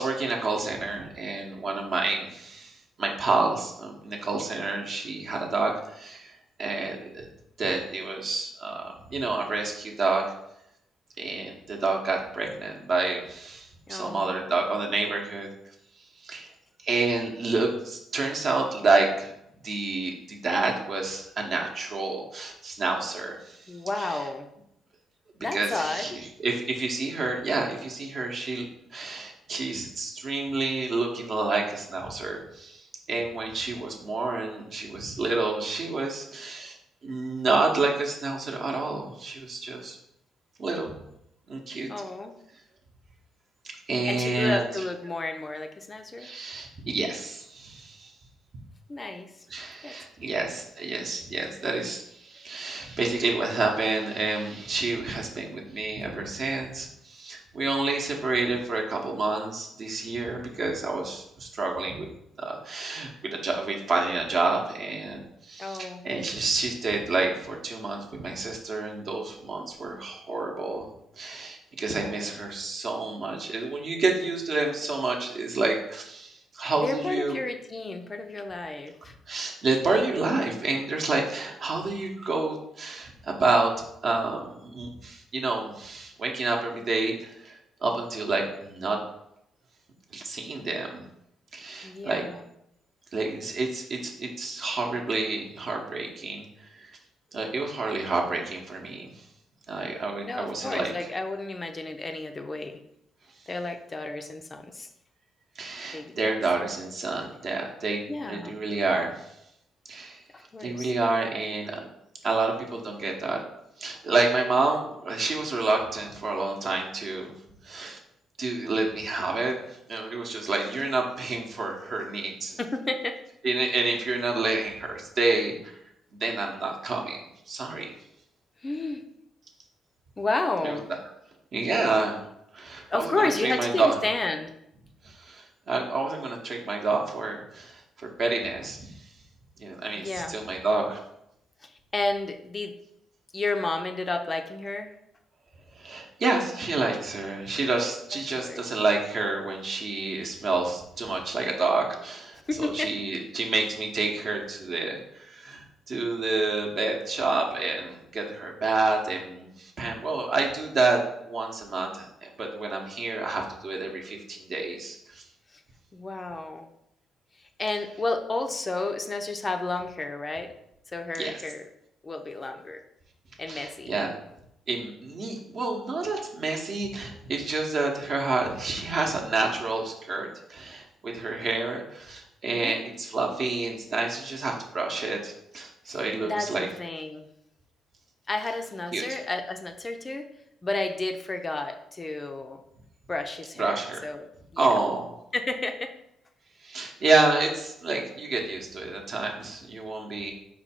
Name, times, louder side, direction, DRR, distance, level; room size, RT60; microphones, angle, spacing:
voice 1, 0.0-2.7 3.0-6.3 6.6-7.3 7.6-10.2 11.2-15.5 16.2-16.5 16.8-19.3 19.6-23.6 24.0-24.1 25.5-26.1 26.4-32.8 33.1-36.7 37.0-40.0 40.6-41.0 41.5-41.9 43.9-44.6 46.2-48.1 49.5-62.1 62.4-70.8 71.2-77.4 79.3-83.7 84.0-89.0 90.1-91.0 91.5-92.2 93.1-96.5 97.3-99.1 99.7-100.9 105.6-109.1 109.9-110.2 110.6-111.9 112.2-113.4 113.8-117.3 117.6-118.0 118.4-119.5 119.9-122.6 123.4-125.7 126.2-127.2 127.5-127.9 130.6-130.8 131.5-132.2 132.5-133.1 133.4-134.0 135.0-137.8 138.2-138.9 139.6-141.0 145.8-165.2 171.2-171.3 173.5-174.1 174.7-186.7 188.9-189.0 193.6-194.0 194.6-195.1 196.6-200.3, right 3 dB, 55° right, 1 dB, 0.8 m, -29 dB
voice 2, 13.9-14.5 23.7-24.5 25.4-26.2 41.9-42.3 44.1-46.3 48.9-49.3 49.8-50.0 50.2-50.4 65.6-66.1 72.0-72.3 76.8-79.1 91.8-92.5 100.2-102.8 103.5-104.9 105.9-106.3 108.1-108.6 110.3-110.9 122.6-123.2 128.6-129.0 130.2-130.8 132.9-134.5 139.9-140.4 141.6-142.7 143.3-144.9 148.3-148.7 152.5-152.9 165.9-166.7 167.6-170.5 170.9-171.7 172.0-172.8 173.4-173.9 182.6-182.8 185.9-187.3 188.3-190.3 190.6-192.6 193.1-194.3 194.5-194.7 195.3-195.9, left 2 dB, 25° left, 6 dB, 0.4 m, -31 dB
4.5 x 2.2 x 4.2 m, 0.80 s
cardioid pair, 90°, 0 cm